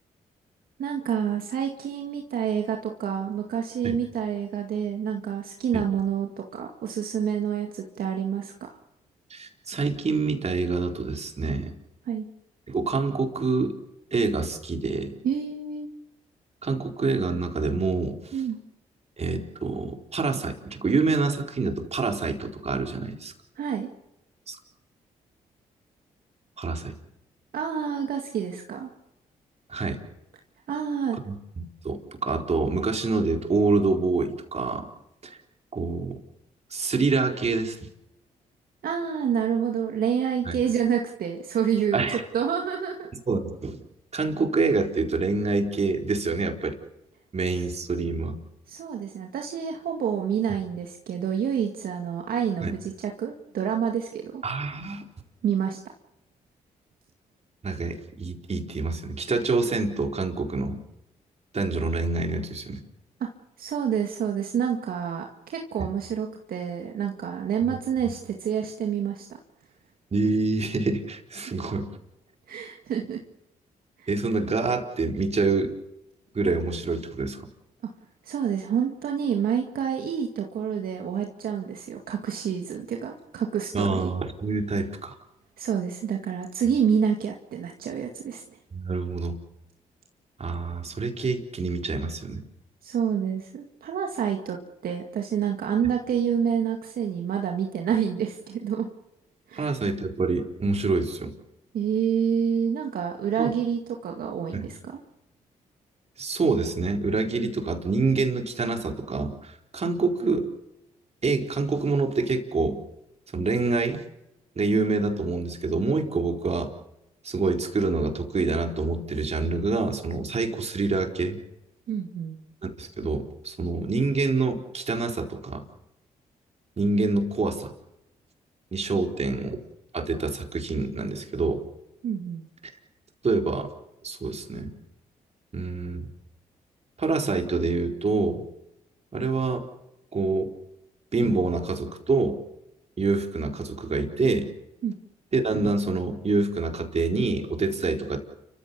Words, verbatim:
なんか最近見た映画とか昔見た映画でなんか好きなものとかおすすめのやつってありますか？最近見た映画だとですね、はい。結構韓国映画好きで、えー、韓国映画の中でも、うん。えっと、パラサイト、結構有名な作品だとパラサイトとかあるじゃないですか。はい。パラサイト。あーが好きですか？はい。あー、そうとか、あと昔ので言うとオールドボーイとか、こう、スリラー系ですね。あー、なるほど。恋愛はい。系じゃなくて、そういうちょっと そうなんですよ。韓国映画っていうと恋愛系ですよね、やっぱり。メインストリームは。そうですね。私ほぼ見ないんですけど、唯一あの愛のはい。不時着ドラマですけど、あ見ました。なんかいい、いいって言いますよね。北朝鮮と韓国の男女の恋愛のやつですよね。あ、そうです、そうです。なんか、結構面白くて、なんか、年末年始徹夜してみました。えー、すごい。え、そんなガーって見ちゃうぐらい面白いってことですか？あ、そうです。本当に毎回いいところで終わっちゃうんですよ。各シーズンっていうか、各ストーリー。ああー、そういうタイプか。そうです。だから次見なきゃってなっちゃうやつですね。なるほど。ああ、それ系一気に見ちゃいますよね。そうです。パラサイトって私なんかあんだけ有名なくせにまだ見てないんですけど。パラサイトやっぱり面白いですよ。えー、なんか裏切りとかが多いんですか？そうですね。裏切りとか、あと人間の汚さとか、韓国、え、韓国ものって結構、その恋愛が有名だと思うんですけど、もう一個僕はすごい作るのが得意だなと思ってるジャンルが、そのサイコスリラー系うんうん。なんですけど、その人間の汚さとか、人間の怖さに焦点を当てた作品なんですけど、うんうん。例えば、そうですね。うーん、パラサイトで言うと、あれは、こう、貧乏な家族と裕福な家族がいて、うんで、だんだんその裕福な家庭にお手伝いとか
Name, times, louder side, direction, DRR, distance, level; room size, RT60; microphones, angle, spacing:
voice 1, 0.8-8.8 12.1-12.3 15.2-15.9 18.3-18.6 23.6-23.9 27.5-28.9 30.7-31.2 38.8-42.0 42.3-43.1 48.7-54.4 55.4-55.8 63.2-63.3 63.6-65.2 65.5-69.3 72.5-73.2 74.0-74.1 78.2-84.1 85.6-88.4 92.8-94.6 94.8-98.9 99.5-99.7 101.7-105.0 121.9-122.4 132.0-132.4 144.8-145.0, right 8 dB, 75° right, 2 dB, 2.2 m, -28 dB
voice 2, 9.3-11.7 12.7-13.8 14.1-15.1 16.6-18.2 19.2-23.3 24.5-24.6 26.6-26.9 29.7-30.0 31.2-34.9 35.2-35.4 35.7-36.2 36.7-37.9 40.4-40.6 41.9-42.2 43.3-43.8 44.1-46.8 47.3-48.4 52.6-52.8 54.4-55.0 57.6-60.8 61.5-62.8 65.8-65.9 67.7-67.8 70.1-71.9 74.1-75.7 76.3-77.4 83.7-85.1 88.7-89.4 90.4-92.4 99.5-101.3 103.4-103.5 104.5-104.7 106.2-110.5 111.2-112.8 113.3-114.0 114.6-116.7 117.2-121.4 122.8-125.6 126.8-127.7 128.7-129.6 129.9-131.6 133.2-133.7 134.0-134.7 135.5-136.1 137.0-138.4 139.1-139.6 140.1-140.5 141.1-142.4 143.0-144.5 145.3-148.2, right 3 dB, 45° right, 3 dB, 4.3 m, -26 dB
30.0 x 15.0 x 7.1 m, 0.88 s
supercardioid pair, 55°, 15 cm